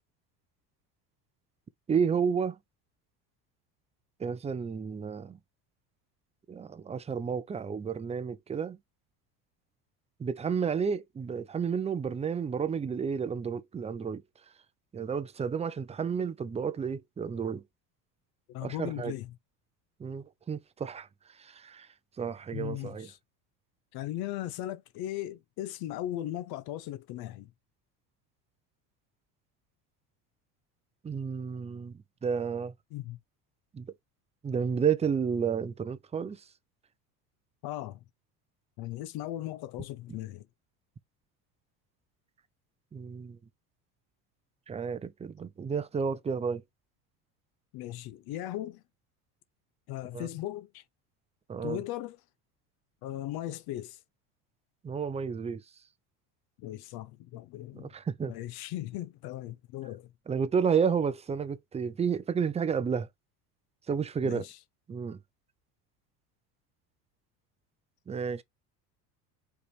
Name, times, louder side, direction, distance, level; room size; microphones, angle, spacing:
voice 1, 1.9-2.6 4.2-5.4 6.5-8.8 10.2-14.2 14.9-17.6 18.6-19.1 20.0-21.1 21.4-21.9 22.2-23.1 31.0-32.7 33.7-33.9 34.4-36.4 42.9-43.4 44.7-46.6 50.1-50.3 51.5-51.8 54.8-55.6 57.7-58.3 60.3-63.1 63.9-64.5 64.9-65.2 68.1-68.4, right 6 dB, 15° right, 0.5 m, -31 dB
voice 2, 18.5-19.4 22.5-23.2 23.9-27.5 32.9-33.2 37.6-38.0 38.8-40.4 47.7-48.8 49.9-50.8 51.6-52.2 53.0-54.0 56.6-57.9 58.3-60.1 64.2-64.6, left 14 dB, 55° left, 0.6 m, -38 dB
4.9 x 3.5 x 3.1 m
hypercardioid pair, 85°, 46 cm